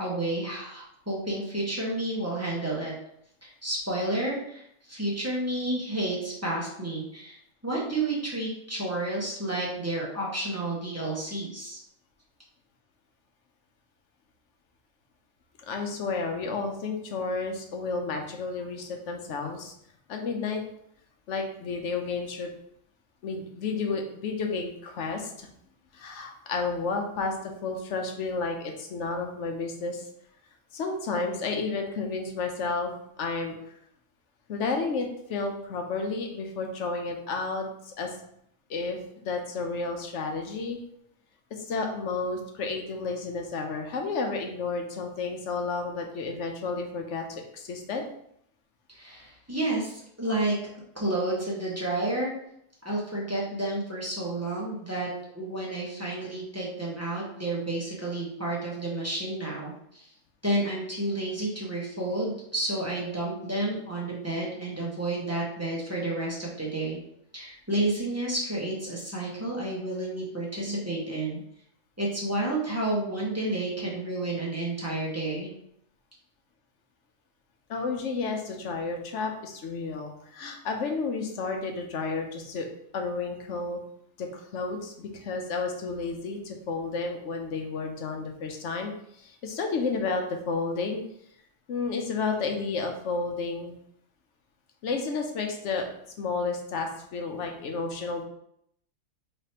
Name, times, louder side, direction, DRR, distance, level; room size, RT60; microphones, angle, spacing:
voice 1, 0.0-2.9 3.4-7.4 7.6-11.8 48.9-50.6 50.9-52.3 52.8-55.1 55.3-60.1 60.4-67.0 67.3-71.4 72.0-75.5, right 2 dB, 15° right, -5 dB, 1.1 m, -30 dB
voice 2, 15.6-19.7 20.1-20.6 21.3-22.5 23.2-25.5 25.9-30.1 30.7-32.9 33.2-33.7 34.5-38.2 38.7-40.8 41.5-48.0 77.7-82.7 82.9-83.8 84.2-91.0 91.7-93.8 94.8-95.9 96.2-98.2, left 4 dB, 75° left, 3 dB, 1.0 m, -31 dB
5.0 x 3.3 x 2.9 m, 0.73 s
omnidirectional pair, 1.3 m